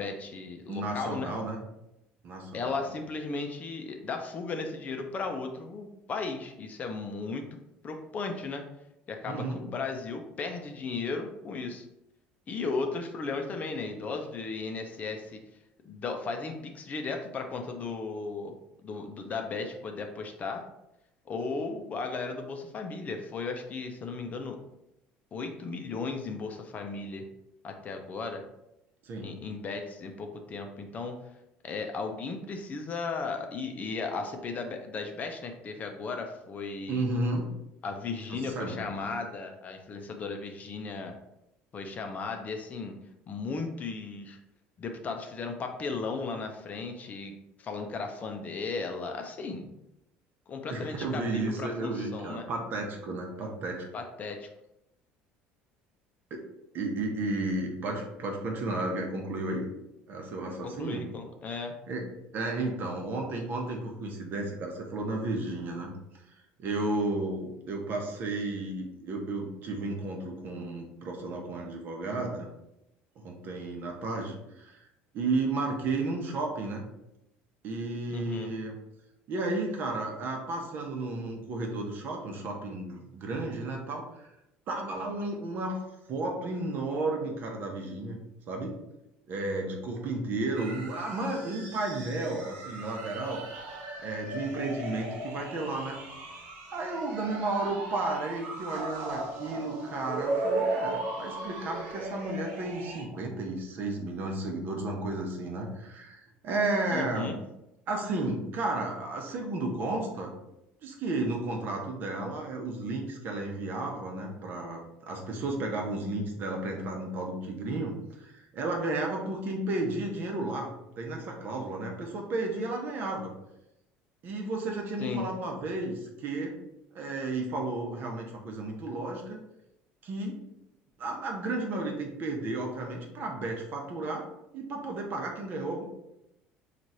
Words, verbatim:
pet local, né? Nacional, né? Ela Nacional. simplesmente dá fuga nesse dinheiro para outro país. Isso é muito preocupante, né? E acaba que o Uhum. Brasil perde dinheiro com isso. E outros problemas também, né? Idosos do I N S S dão- fazem Pix direto para a conta do, do, do- da Bet poder apostar. Ou a galera do Bolsa Família. Foi, eu acho que, se eu não me engano, oito milhões em Bolsa Família até agora Sim. em, em bets em pouco tempo. Então, é, alguém precisa. E, e a C P I da Be- das bets, né, que teve agora, foi. Uhum. A Virgínia foi Nossa, chamada, a influenciadora Virgínia foi chamada, e assim, muitos deputados fizeram papelão lá na frente, falando que era fã dela. Assim, completamente eu vi descabível isso, para a eu vi, função, cara. né? Patético, né? Patético. Patético. E, e- e pode, pode continuar, quer concluir aí é, seu raciocínio? Concluí. con- É, É, é, então, ontem, ontem, por coincidência, cara, você falou da Virgínia, né? Eu, eu passei, eu, eu tive um encontro com um profissional, com uma advogada, ontem na tarde, e marquei num shopping, né? uhum, E, e aí, cara, ah, passando num, num corredor do shopping, um shopping grande, né, tal, tava lá uma, uma foto enorme, cara, da Virgínia, sabe? É, de corpo inteiro, um, ah, ma- um painel, assim, na lateral, é, de um empreendimento que vai ter lá, né? Aí eu, da mesma hora, eu parei, fiquei olhando aquilo, cara. Eu falei, é, tá explicado que essa mulher tem cinquenta e seis milhões de seguidores, uma coisa assim, né? É, uhum, assim, cara, segundo consta, diz que no contrato dela, é, os links que ela enviava, né, para as pessoas pegavam os links dela para entrar no tal do Tigrinho, ela ganhava por quem perdia dinheiro lá. Tem nessa cláusula, né? A pessoa perdia, ela ganhava. E você já tinha me falado sim. uma vez que, é, e falou realmente uma coisa muito lógica, que a, a grande maioria tem que perder, obviamente, para a Bet faturar e para poder pagar quem ganhou.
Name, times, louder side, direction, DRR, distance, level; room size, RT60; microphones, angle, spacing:
voice 1, 0.0-1.3 2.5-7.6 7.8-8.6 9.1-11.9 12.5-15.4 15.8-18.5 18.8-20.6 21.3-24.6 25.3-27.2 27.6-28.4 29.2-31.1 31.6-37.1 37.8-41.2 41.7-42.9 43.3-44.4 44.8-49.7 50.5-52.5 53.9-54.5 60.6-61.8 78.1-78.5 106.9-107.4 125.0-125.3, left 4 dB, 40° left, 4 dB, 0.5 m, -36 dB
voice 2, 0.7-1.6 2.2-2.8 9.3-9.6 29.0-29.3 36.9-37.5 38.3-38.9 50.7-53.8 56.3-56.5 56.7-59.7 60.1-61.0 61.5-62.1 62.3-65.9 66.6-72.5 73.2-74.9 75.1-76.8 77.6-78.7 79.3-84.3 84.7-85.8 86.1-88.2 88.5-88.8 89.3-93.4 94.0-96.0 96.7-107.3 107.9-110.4 110.8-123.3 124.2-126.6 126.9-129.4 130.0-130.4 131.0-134.3 134.5-135.8, right 2 dB, 55° right, 1 dB, 0.9 m, -33 dB
sound 1, 90.5-103.0, right 2 dB, 90° right, 0.9 m, -36 dB
3.1 x 2.5 x 4.0 m, 0.86 s
supercardioid pair, 105°, 4 cm